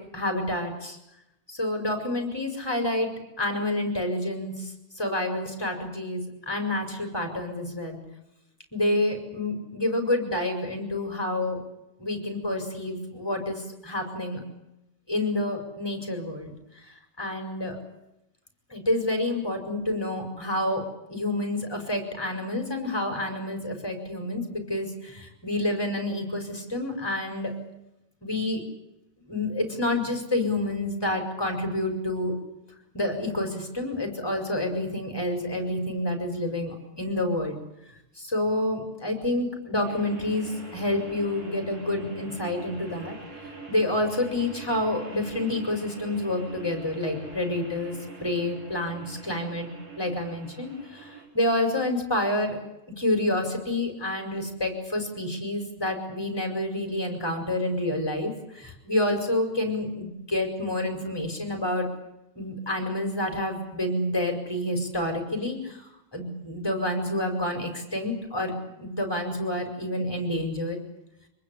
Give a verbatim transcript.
habitats. So, documentaries highlight animal intelligence, survival strategies, and natural patterns as well. They mm, give a good dive into how we can perceive what is happening in the nature world. And uh, it is very important to know how humans affect animals and how animals affect humans, because we live in an ecosystem, and we mm, it's not just the humans that contribute to the ecosystem, it's also everything else, everything that is living in the world. So I think documentaries help you get a good insight into that. They also teach how different ecosystems work together, like predators, prey, plants, climate, like I mentioned. They also inspire curiosity and respect for species that we never really encounter in real life. We also can get more information about mm, animals that have been there prehistorically, uh, the ones who have gone extinct or the ones who are even endangered.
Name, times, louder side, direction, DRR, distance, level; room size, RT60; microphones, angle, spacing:
voice 1, 0.1-1.0 1.5-3.1 3.4-8.0 8.7-11.6 12.0-14.4 15.1-16.9 17.2-17.8 18.7-20.8 21.1-27.5 28.2-28.6 29.3-32.3 32.9-37.6 38.2-43.2 43.7-48.0 48.2-49.7 50.0-52.6 53.0-61.9 62.4-65.8 66.1-70.8, left 1 dB, 10° left, 4 dB, 5.2 m, -28 dB
sound 1, 39.8-51.3, right 3 dB, 75° right, 5.2 m, -44 dB
24.5 x 20.5 x 8.5 m, 0.90 s
omnidirectional pair, 2.4 m